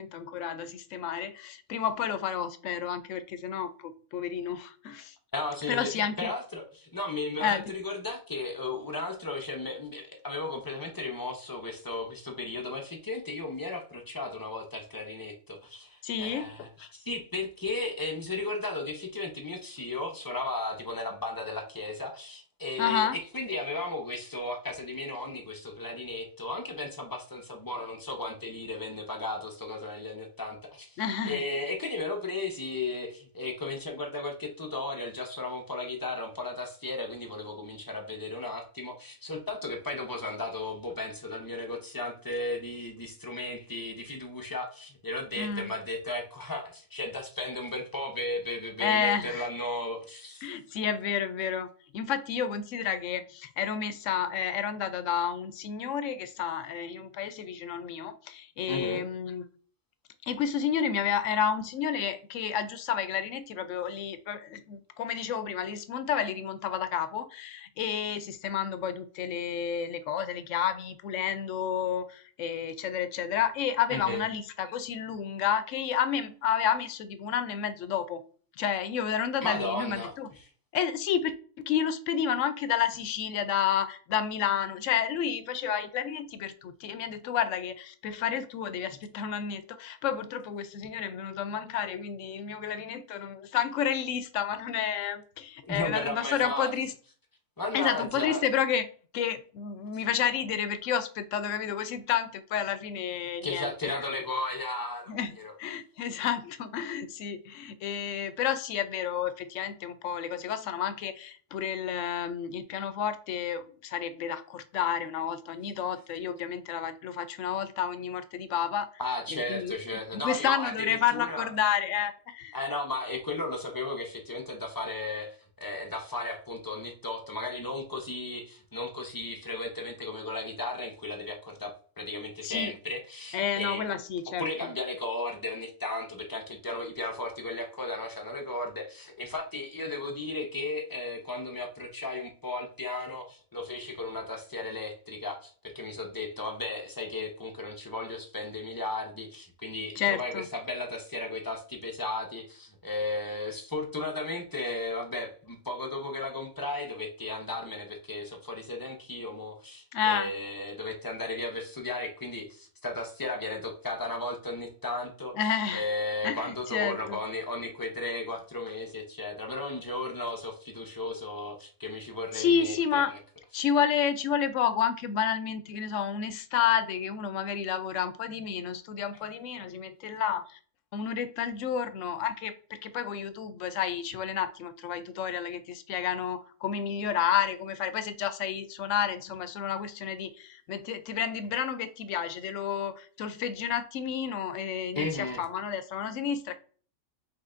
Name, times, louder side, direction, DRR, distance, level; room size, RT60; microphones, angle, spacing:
voice 1, 0.0-5.1 5.7-6.3 7.4-7.7 16.0-16.9 22.8-23.2 31.0-31.4 45.3-45.7 48.8-49.4 50.4-59.5 60.3-78.2 78.6-80.3 80.7-96.9 97.7-98.9 99.1-104.1 105.1-118.9 119.3-119.8 120.1-122.6 132.4-132.8 133.3-134.7 150.0-150.5 159.9-160.3 165.4-165.9 166.2-167.2 172.3-173.1 173.5-180.6 180.9-196.5, left 8 dB, 70° left, 11 dB, 0.9 m, -30 dB
voice 2, 5.3-5.9 6.2-31.0 31.3-50.5 58.7-59.0 73.9-74.2 79.4-80.1 95.6-96.7 97.6-98.4 103.4-105.5 119.0-121.5 122.5-133.9 134.3-165.4 165.7-173.2 195.0-195.4, left 2 dB, 25° left, 3 dB, 0.5 m, -35 dB
5.2 x 3.6 x 2.5 m, 0.42 s
omnidirectional pair, 1.4 m